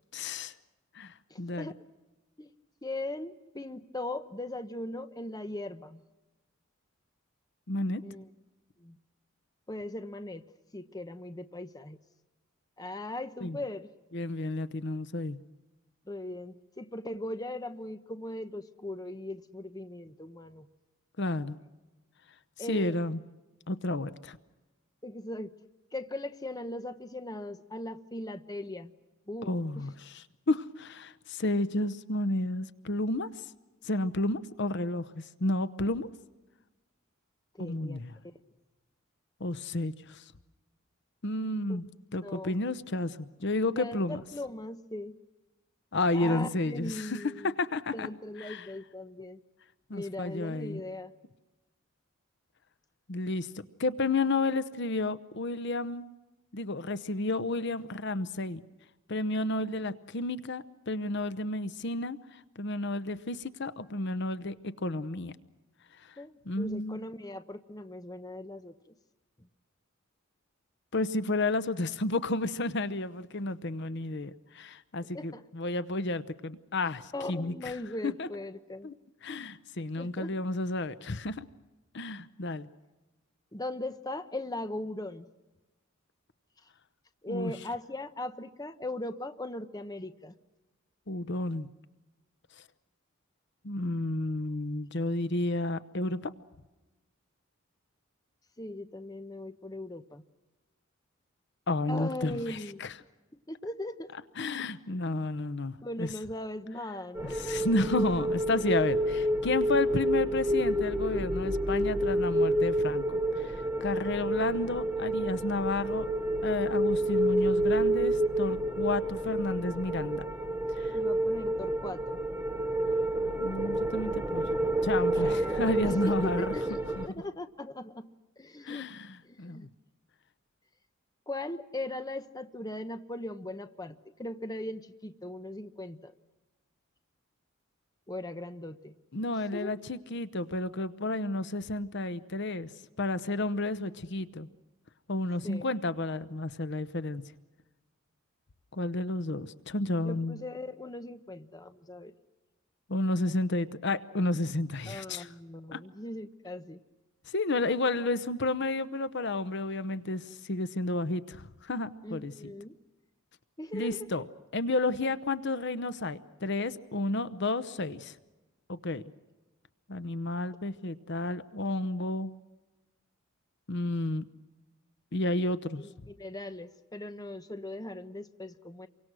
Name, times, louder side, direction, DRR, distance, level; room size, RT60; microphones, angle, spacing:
voice 1, 0.1-0.5 0.9-1.7 7.7-8.0 13.4-13.6 14.1-15.4 21.2-21.6 22.7-23.2 23.7-24.4 29.4-33.3 33.8-36.1 37.6-38.2 39.4-40.2 41.2-41.9 42.1-44.2 45.9-48.1 48.4-48.7 49.9-50.8 53.1-53.5 53.8-56.0 56.5-58.6 59.1-65.3 66.5-67.0 70.9-77.7 78.0-78.3 78.8-78.9 79.2-81.5 81.9-82.7 87.3-87.5 91.1-91.7 93.6-96.3 101.7-102.9 104.4-106.1 107.3-116.1 116.4-120.3 120.8-121.0 123.4-124.5 124.8-126.6 127.0-127.1 128.6-129.7 139.1-142.7 143.0-144.5 145.1-147.2 148.7-150.4 152.9-155.3 155.7-155.8 157.3-162.3 163.7-164.2 164.5-168.2 168.7-169.0 169.9-172.3 173.7-174.2 175.1-175.8, left 2 dB, 55° left, 13 dB, 0.9 m, -31 dB
voice 2, 1.3-1.7 2.4-2.5 2.8-6.0 8.0-8.3 8.8-9.0 9.7-10.5 10.7-12.0 12.8-13.9 16.1-20.7 22.6-23.0 25.0-25.5 25.9-28.9 29.3-29.9 37.5-38.0 41.7-41.8 42.2-42.6 43.7-45.2 46.1-47.5 47.9-49.4 49.9-51.1 66.2-68.9 75.1-75.4 77.1-78.9 80.0-80.3 83.5-85.3 87.2-90.3 98.6-100.2 101.9-102.8 103.5-104.1 105.8-107.4 120.9-122.2 125.1-128.1 128.4-128.8 129.2-129.7 131.3-136.1 138.1-138.9 139.5-139.7 145.4-145.7 150.0-152.1 154.9-156.8 162.0-162.7 163.6-164.1 175.8-178.9, left 1 dB, 20° left, 10 dB, 0.9 m, -39 dB
sound 1, 107.1-127.1, right 1 dB, 10° right, 1.1 m, -29 dB
29.0 x 24.5 x 6.2 m, 1.1 s
head